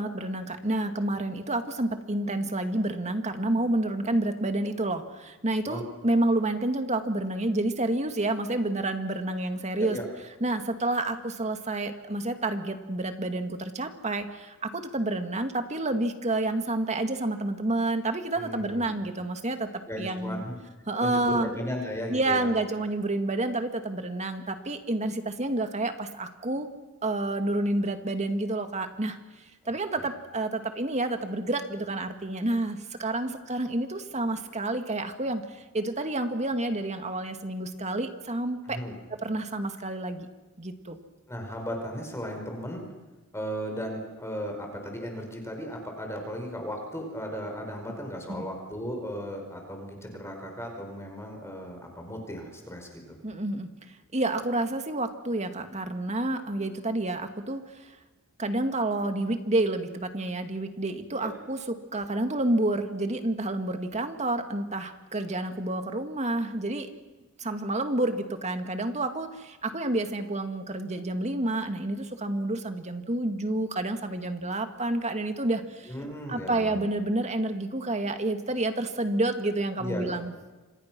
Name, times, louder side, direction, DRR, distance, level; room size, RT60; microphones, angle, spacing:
voice 1, 0.0-10.0 10.4-19.7 20.0-20.4 20.9-21.5 22.1-26.7 27.0-29.2 29.7-38.8 39.2-40.3 40.6-41.0 48.3-48.5 53.2-53.7 54.1-58.0 58.4-66.9 67.4-75.9 76.3-80.3, right 2 dB, 35° right, 7 dB, 2.1 m, -29 dB
voice 2, 18.3-19.0 19.9-20.6 21.0-22.6 29.6-30.1 38.7-38.9 41.3-42.9 43.3-53.2 61.2-61.3 75.9-77.0 79.8-80.2, equal, 15° left, 3 dB, 5.0 m, -36 dB
29.0 x 27.0 x 6.2 m, 1.2 s
head